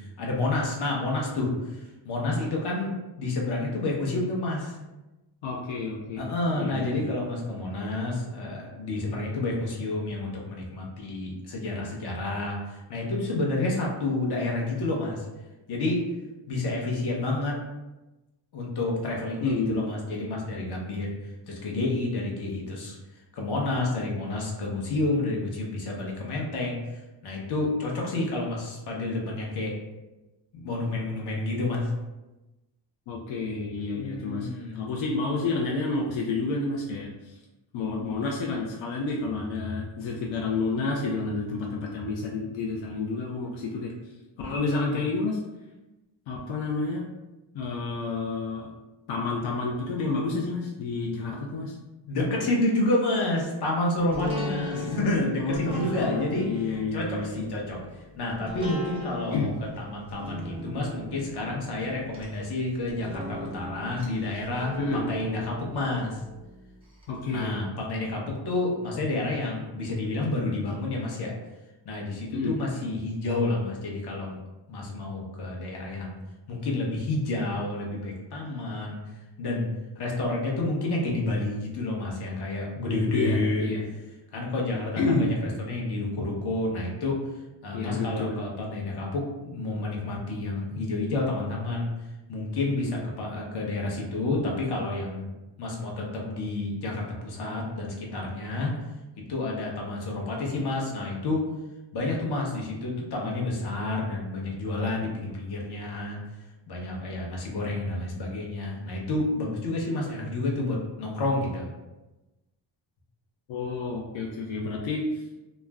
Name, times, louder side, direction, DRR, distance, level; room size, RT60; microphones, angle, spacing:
voice 1, 0.0-4.8 6.2-15.2 15.7-16.0 16.5-17.6 18.5-21.1 21.5-23.0 23.3-26.8 27.2-29.7 30.5-31.9 33.9-34.8 44.6-45.0 52.1-56.5 56.9-59.5 59.8-66.2 67.3-71.3 71.8-74.4 74.7-76.2 76.5-79.0 79.4-79.7 80.0-83.7 84.3-85.3 85.7-87.2 87.6-91.9 92.3-95.2 95.6-98.7 99.3-101.4 101.9-106.2 106.7-111.7, left 2 dB, 60° left, -2 dB, 0.8 m, -29 dB
voice 2, 5.4-6.2 6.5-7.2 19.4-19.8 33.1-34.5 34.7-37.4 37.7-45.4 46.3-47.1 47.5-48.7 49.1-51.8 54.7-54.9 55.4-57.4 59.3-59.5 64.8-65.2 67.1-67.6 72.3-72.6 83.1-83.8 85.0-85.3 87.7-88.4 113.5-115.2, left 3 dB, 90° left, -1 dB, 0.5 m, -30 dB
sound 1, 54.1-67.0 67.4-67.5, left 2 dB, 15° right, 0.5 m, -38 dB
2.4 x 2.1 x 3.3 m, 1.0 s
wide cardioid pair, 130°, 46 cm